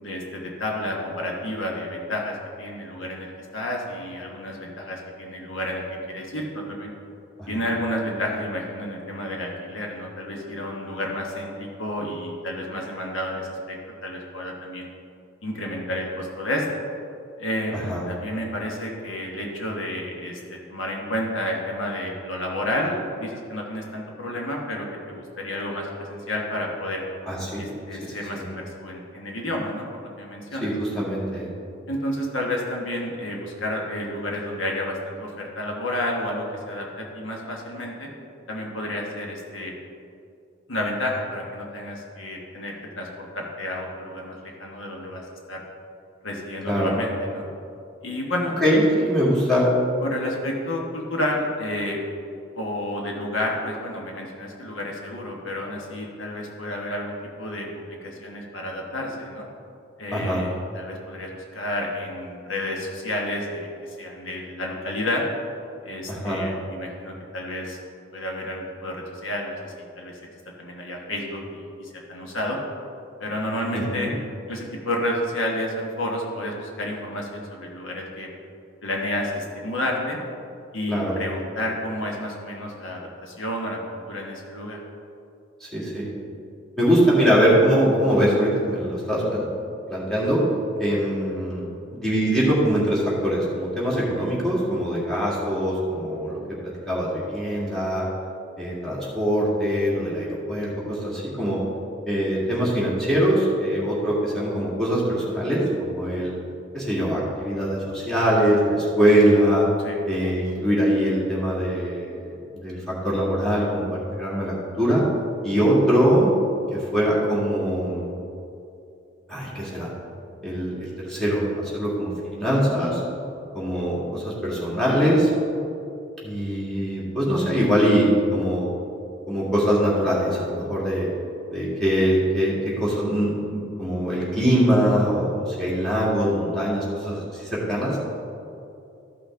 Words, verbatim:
de, este, de tabla comparativa de ventajas que tiene el lugar en el que estás y algunas ventajas que tiene el lugar en el que quieres ir, porque me tiene algunas ventajas, me imagino, en el tema del alquiler, ¿no? Tal vez ir a un lugar más céntrico y tal vez más demandado en ese aspecto, tal vez pueda también incrementar el costo de esto. Eh, Ajá. también me parece que el hecho de, este, tomar en cuenta el tema de lo laboral, dices que no tienes tanto problema, pero que te gustaría algo más presencial para poder, Ah, sí, este, sí, sí, ser más sí. inmersivo en en el idioma, ¿no? Por lo que Sí, mencionas. justamente. Entonces, tal vez también, eh, buscar, eh, lugares donde haya bastante oferta laboral o algo que se adapte a ti más fácilmente, también podría ser, este, una ventaja para que no tengas que tener que transportarte a otro lugar más lejano de donde vas a estar residiendo Claro. nuevamente, ¿no? Y bueno, Okey, sí, me gusta. por el aspecto cultural, eh, o del lugar, pues, bueno, me mencionas que el lugar es seguro, pero aún así tal vez pueda haber algún tipo de complicaciones para adaptarse, ¿no? Eh, Ajá. tal vez podrías buscar en redes sociales, eh, que sean de la localidad, este, me Ajá. imagino que tal vez pueda haber algún tipo de red social, no sé si tal vez exista también allá Facebook y y sea tan usado, pero normalmente Ujú. ese tipo de redes sociales o en foros puedes buscar información sobre lugares que planeas, este, mudarte y Claro. preguntar cómo es más o menos la adaptación a la cultura en ese lugar. Sí, sí. Me gusta, mira, a ver, ¿cómo cómo ves? Ahorita que me lo estabas plan planteando, em, dividirlo como en tres factores, como temas económicos, como de gastos, como lo que platicabas, vivienda, eh, transporte, lo del aeropuerto, cosas así, como, eh, temas financieros, eh, otro que sean como cosas personales, como el, qué sé yo, actividades sociales, la escuela, Sí. eh, incluir ahí el tema de del factor laboral como para integrarme a la cultura, y otro que fuera como ay, ¿qué será? El el tercero, hacerlo como finanzas, como cosas personales y, pues, no sé, igual y como como cosas naturales, a lo mejor de de qué qué qué cosas, mm, como el clima o si hay lagos, montañas, cosas así cercanas.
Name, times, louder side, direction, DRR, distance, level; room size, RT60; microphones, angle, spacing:
voice 1, 0.0-6.9 7.5-14.9 15.4-16.7 17.4-17.8 18.1-27.0 27.6-30.7 31.9-38.1 38.5-39.7 40.7-45.6 46.2-47.5 48.0-48.5 50.0-52.0 52.6-59.5 60.0-63.7 64.0-65.2 65.8-67.8 68.1-70.2 70.6-72.6 73.2-74.1 74.5-78.3 78.8-80.2 80.7-83.8 84.1-84.8 109.8-110.0, left 1 dB, 85° left, -1 dB, 1.4 m, -30 dB
voice 2, 17.7-18.0 27.3-27.7 28.0-28.4 30.6-31.5 46.7-46.9 48.6-49.7 60.1-60.4 66.1-66.4 73.7-74.1 80.9-81.2 85.6-86.1 86.8-89.5 89.9-90.4 90.8-96.4 96.9-98.1 98.6-101.6 102.1-106.3 106.7-109.6 110.1-115.0 115.4-116.3 116.7-118.2 119.3-119.9 120.4-123.0 123.5-125.3 126.2-128.7 129.3-131.1 131.5-138.0, equal, ahead, -8 dB, 2.1 m, -22 dB
13.5 x 5.7 x 3.7 m, 2.6 s
head